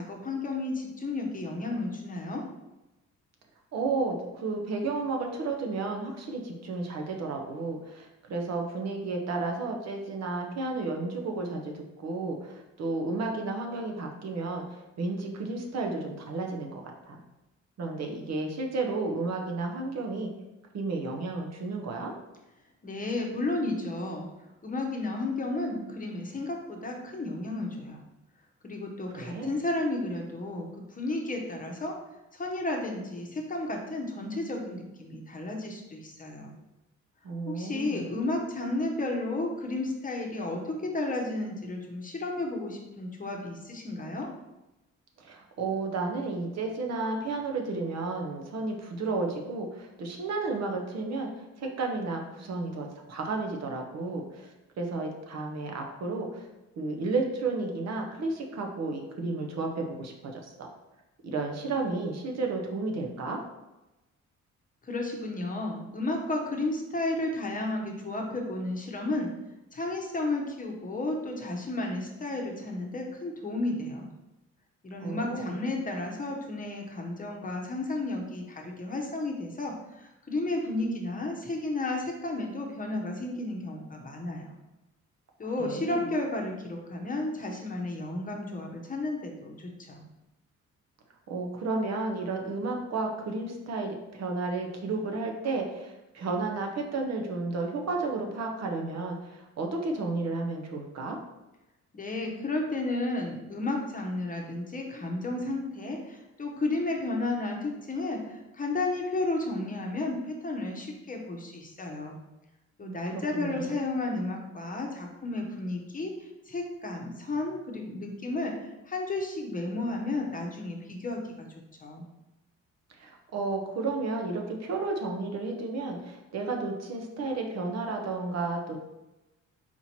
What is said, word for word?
작업 환경이 집중력에 영향을 주나요? 어 그 배경음악을 틀어 두면 확실히 집중이 잘 되더라고. 그래서 분위기에 따라서 재즈나 피아노 연주곡을 자주 듣고 또 음악이나 환경이 바뀌면 왠지 그림 스타일도 좀 달라지는 것 같아. 그런데 이게 실제로 음악이나 환경이 그림에 영향을 주는 거야? 네, 물론이죠. 음악이나 환경은 그림에 생각보다 큰 영향을 줘요. 그리고 또 같은 그래? 사람이 그려도 그 분위기에 따라서 선이라든지 색감 같은 전체적인 느낌이 달라질 수도 있어요. 혹시 어. 음악 장르별로 그림 스타일이 어떻게 달라지는지를 좀 실험해 보고 싶은 조합이 있으신가요? 어 나는 이 재즈나 피아노를 들으면 선이 부드러워지고 또 신나는 음악을 틀면 색감이나 구성이 더 과감해지더라고. 그래서 이제 다음에 앞으로 그 일렉트로닉이나 클래식하고 이 그림을 조합해 보고 싶어졌어. 이런 실험이 실제로 도움이 될까? 그러시군요. 음악과 그림 스타일을 다양하게 조합해 보는 실험은 창의성을 키우고 또 자신만의 스타일을 찾는 데 큰 도움이 돼요. 이런 음악 어. 장르에 따라서 두뇌의 감정과 상상력이 다르게 활성이 돼서 그림의 분위기나 색이나 색감에도 변화가 생기는 경우가 많아요. 또 실험 그래. 결과를 기록하면 자신만의 영감 조합을 찾는 데도 좋죠. 어 그러면 이런 음악과 그림 스타일 변화를 기록을 할 때 변화나 패턴을 좀 더 효과적으로 파악하려면 어떻게 정리를 하면 좋을까? 네, 그럴 때는 음악 장르라든지 감정 상태, 또 그림의 변화나 특징을 간단히 표로 정리하면 패턴을 쉽게 볼 수 있어요. 또 날짜별로 그렇겠네. 사용한 음악과 작품의 분위기, 색감, 선, 그리고 느낌을 한 줄씩 메모하면 나중에 비교하기가 좋죠. 어 그러면 이렇게 표로 정리를 해 두면 내가 놓친 스타일의 변화라든가 또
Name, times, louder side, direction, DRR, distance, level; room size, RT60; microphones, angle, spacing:
voice 1, 0.0-2.4 22.8-24.3 24.6-28.0 28.6-32.0 32.3-36.5 37.5-44.3 64.8-69.3 69.7-74.1 74.8-84.6 85.4-90.1 101.9-112.2 112.8-116.2 116.5-121.5 121.8-122.0, left 2 dB, 25° left, 1 dB, 0.9 m, -32 dB
voice 2, 3.7-17.2 17.8-20.3 20.7-22.1 29.1-29.5 37.2-38.1 45.2-51.3 51.6-54.5 54.8-56.5 56.8-60.7 61.2-63.4 75.0-75.6 85.6-86.0 91.3-101.2 112.8-113.7 123.0-128.8, right 3 dB, 60° right, 2 dB, 0.9 m, -32 dB
4.4 x 2.8 x 4.3 m, 0.98 s
cardioid pair, 90°, 30 cm